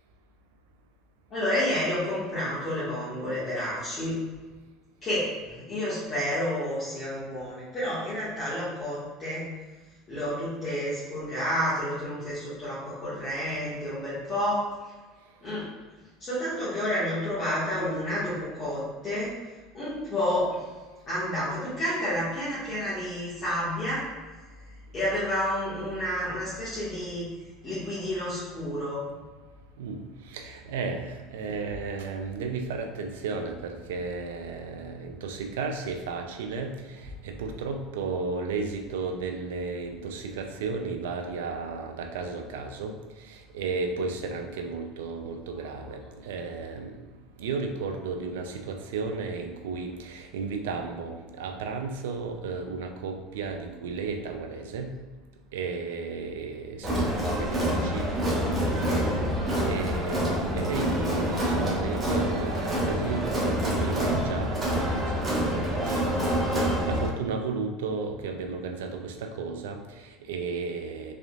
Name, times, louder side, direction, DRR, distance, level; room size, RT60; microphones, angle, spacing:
voice 1, 1.3-4.2 5.0-9.5 10.1-14.7 15.4-15.7 16.2-19.3 19.7-20.6 21.0-24.1 24.9-27.3 27.6-29.0, equal, 35° left, -11 dB, 1.5 m, -30 dB
voice 2, 29.8-47.0 47.4-54.9 55.5-71.1, right 4 dB, 85° right, 5 dB, 0.4 m, -34 dB
Crowd, 56.8-67.1, equal, 25° right, 1.2 m, -27 dB
3.5 x 3.5 x 2.4 m, 1.3 s
supercardioid pair, 100°, 0 cm